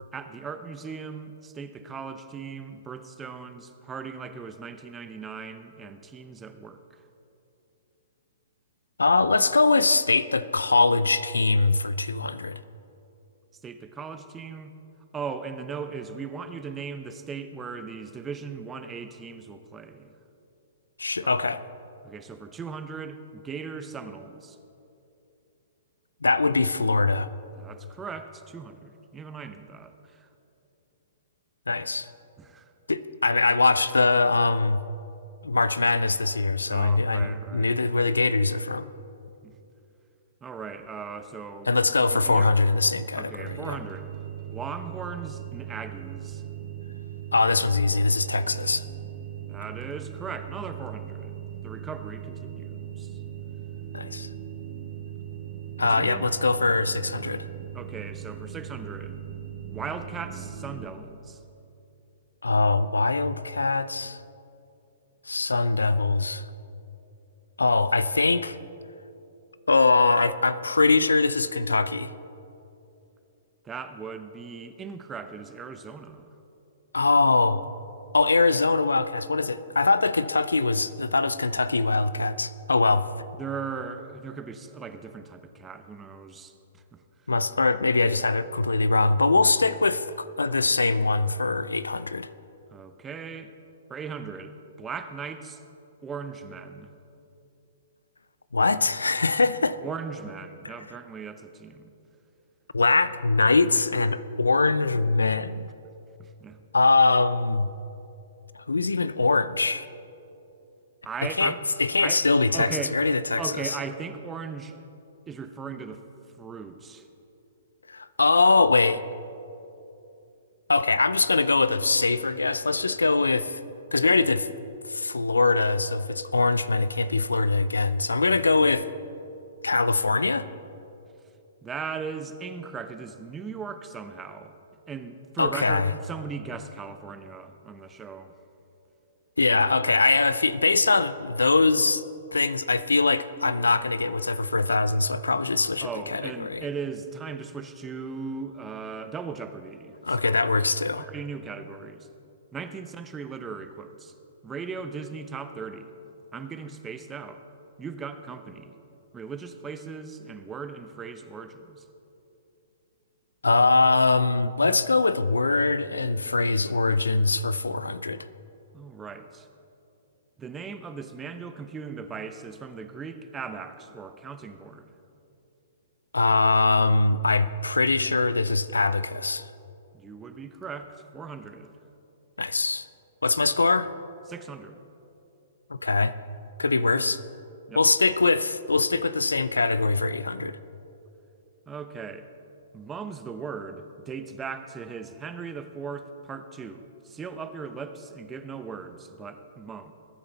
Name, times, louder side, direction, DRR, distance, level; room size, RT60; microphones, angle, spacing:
voice 1, 0.1-6.8 13.6-14.7 15.1-20.1 21.2-21.3 22.0-24.6 27.5-30.3 32.4-32.7 36.7-37.8 39.4-39.5 40.4-41.7 42.2-42.6 43.2-44.1 44.5-46.4 49.5-53.1 55.8-56.3 57.7-59.2 59.7-61.4 73.6-76.3 83.4-87.0 92.7-93.5 93.9-95.6 96.0-96.9 99.8-101.9 106.2-106.6 111.0-111.6 112.0-112.3 112.5-113.0 113.3-114.8 115.3-116.0 116.4-117.1 131.6-134.5 134.9-138.3 145.8-150.4 151.0-152.1 152.5-154.1 154.4-155.9 156.3-157.4 157.8-158.8 159.1-161.9 168.7-169.5 170.4-174.9 179.9-181.8 184.3-184.8 187.7-187.9 191.7-192.3 192.7-199.9, right 5 dB, 15° right, 9 dB, 0.9 m, -38 dB
voice 2, 9.0-12.6 21.0-21.6 26.2-27.3 31.7-32.1 32.9-34.8 35.4-38.9 41.7-43.8 47.3-48.8 53.9-54.3 55.8-57.5 62.4-64.2 65.3-66.5 67.6-68.6 69.7-72.1 76.9-77.6 78.1-83.1 87.3-92.3 98.5-99.8 102.7-105.7 106.7-107.7 108.6-109.9 111.4-111.5 111.8-113.8 117.9-119.0 120.7-123.6 123.9-124.5 124.9-128.9 129.6-130.5 135.4-135.9 139.4-142.0 142.3-146.6 150.0-151.1 163.4-168.3 176.1-179.5 182.4-182.9 183.2-183.9 185.7-186.1 186.6-187.2 187.8-190.6, left 3 dB, 90° left, 16 dB, 0.4 m, -22 dB
sound 1, 43.4-60.8, right 10 dB, 35° right, 2.4 m, -38 dB
21.5 x 10.0 x 4.1 m, 2.8 s
hypercardioid pair, 120°, 0 cm